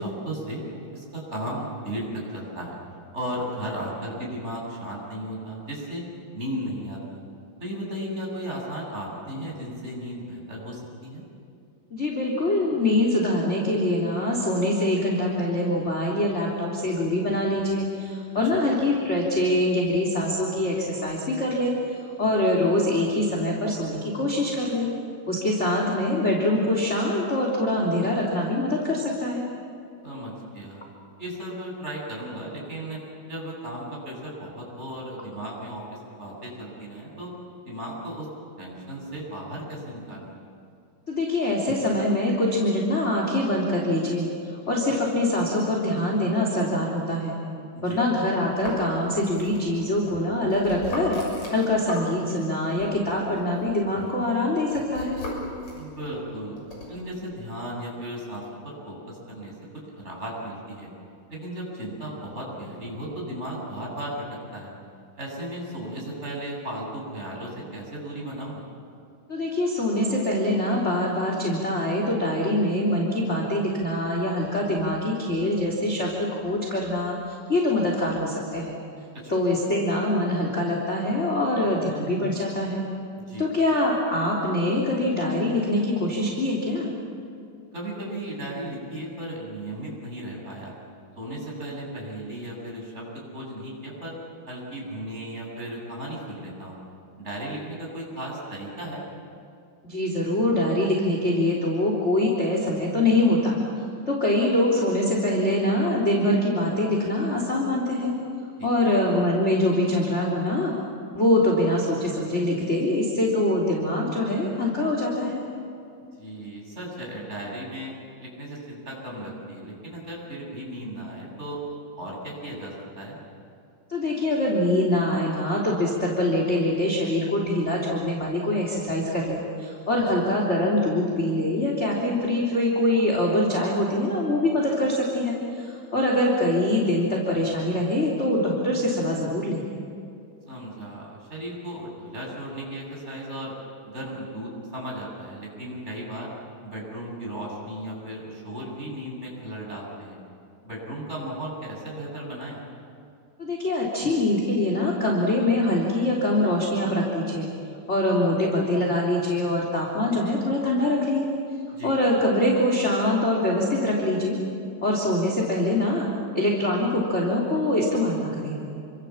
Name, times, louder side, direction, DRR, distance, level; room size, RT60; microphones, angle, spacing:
voice 1, 0.0-2.8 3.1-6.0 6.3-7.2 7.6-11.2 18.4-18.6 30.0-30.8 31.2-33.0 33.3-37.3 37.6-38.3 38.6-40.4 47.7-48.0 55.7-56.6 56.9-59.5 60.0-60.9 61.3-64.2 64.5-64.7 65.1-68.6 79.2-79.3 83.1-83.5 87.7-90.7 91.1-94.2 94.5-96.8 97.2-99.0 108.6-108.9 116.2-117.9 118.2-121.6 121.9-123.2 140.5-143.5 143.8-146.3 146.6-150.2 150.6-152.6 161.7-161.9, right 1 dB, 15° right, -3 dB, 8.2 m, -35 dB
voice 2, 11.9-21.7 22.2-24.9 25.3-29.4 41.1-47.3 47.8-51.2 51.5-55.2 69.3-78.8 79.3-82.8 83.4-86.9 99.8-103.6 104.1-108.1 108.6-110.7 111.1-115.4 123.9-139.6 153.4-157.5 157.9-161.3 161.8-164.4 164.8-166.1 166.3-168.6, left 1 dB, 20° left, -2 dB, 3.2 m, -24 dB
sound 1, 48.5-52.5 52.8-56.9, left 1 dB, 35° left, 7.8 m, -38 dB
28.5 x 26.0 x 7.4 m, 2.5 s
omnidirectional pair, 4.3 m